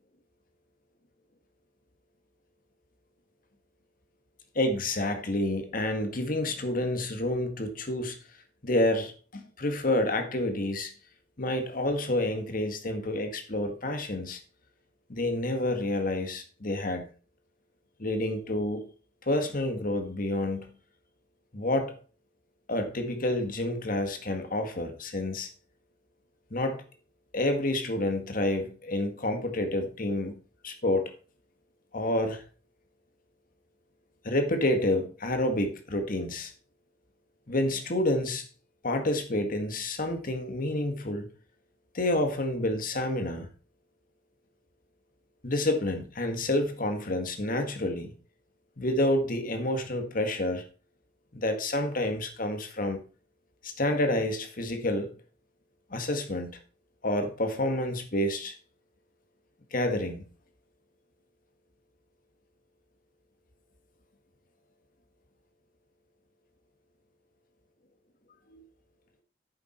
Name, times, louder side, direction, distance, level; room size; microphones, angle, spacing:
voice 1, 4.6-8.2 8.6-10.9 11.4-14.4 15.1-17.0 18.0-18.9 19.3-20.7 21.5-22.0 22.7-25.5 26.5-26.8 27.3-30.4 30.6-31.1 31.9-32.4 34.2-36.5 37.5-38.5 38.8-41.3 41.9-43.5 45.4-48.1 48.8-50.7 51.3-53.0 53.6-55.1 55.9-56.6 57.0-58.5 59.7-60.3 68.5-68.6, left 1 dB, 50° left, 1.7 m, -29 dB
9.8 x 7.3 x 4.4 m
head